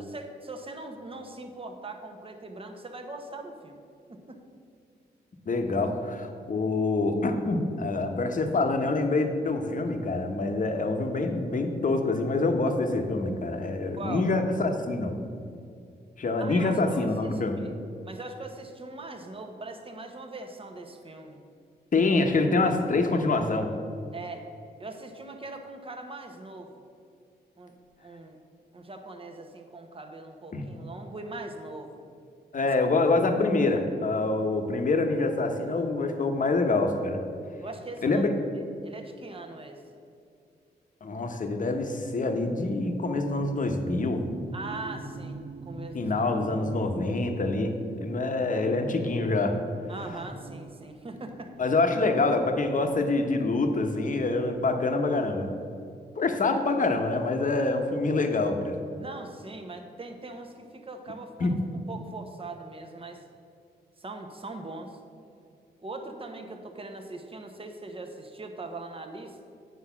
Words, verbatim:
Se você não, não se importar com preto e branco, você vai gostar do filme. Legal. O... Agora que você falando, eu lembrei do teu filme, cara, mas é, é um filme bem, bem tosco, assim, mas eu gosto desse filme, cara. É Ninja Assassino. Chama Ninja Assassino o nome do filme. Mas eu acho que eu assisti um mais novo, parece que tem mais de uma versão desse filme. Tem, acho que ele tem umas três continuações. É, eu assisti uma que era com um cara mais novo. Um, um, um japonês assim com o cabelo um pouquinho longo e mais novo. É, eu gosto, eu gosto da primeira. Uh, o primeiro Ninja Assassino eu acho que é o mais legal, cara. Eu acho que esse ele, é... ele é de que ano esse? Nossa, ele deve ser ali de começo dos anos dois mil. Ah, sim. Começo final dos anos noventa ali. Ele, não é, ele é antiguinho já. Aham, sim, sim. Mas eu acho legal, pra quem gosta de, de luta, assim, é bacana pra caramba. Forçado pra caramba, né? Mas é um filme legal, cara. Não, sim, mas tem, tem uns que fica, acaba ficando um pouco forçado mesmo, mas são, são bons. Outro também que eu tô querendo assistir, eu não sei se você já assistiu, tava lá na lista,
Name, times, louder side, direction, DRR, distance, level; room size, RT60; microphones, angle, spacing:
voice 1, 0.0-3.8 4.1-4.4 14.0-14.3 16.4-17.7 18.0-21.4 24.1-24.4 24.8-26.8 27.6-28.4 28.7-32.0 37.6-38.2 38.5-39.8 44.5-46.2 49.9-51.5 59.0-63.2 64.0-65.0 65.8-69.5, right 2 dB, 30° right, 4 dB, 1.0 m, -41 dB
voice 2, 5.5-15.1 16.2-17.6 21.9-23.7 30.5-30.7 32.5-37.2 38.0-38.3 41.0-44.2 45.9-49.5 51.6-55.5 56.2-58.8 61.4-61.6, left 3 dB, 45° left, 5 dB, 1.0 m, -26 dB
sound 1, 43.1-54.8, right 3 dB, 45° right, 0.8 m, -43 dB
8.2 x 4.9 x 5.8 m, 2.4 s
cardioid pair, 75°, 18 cm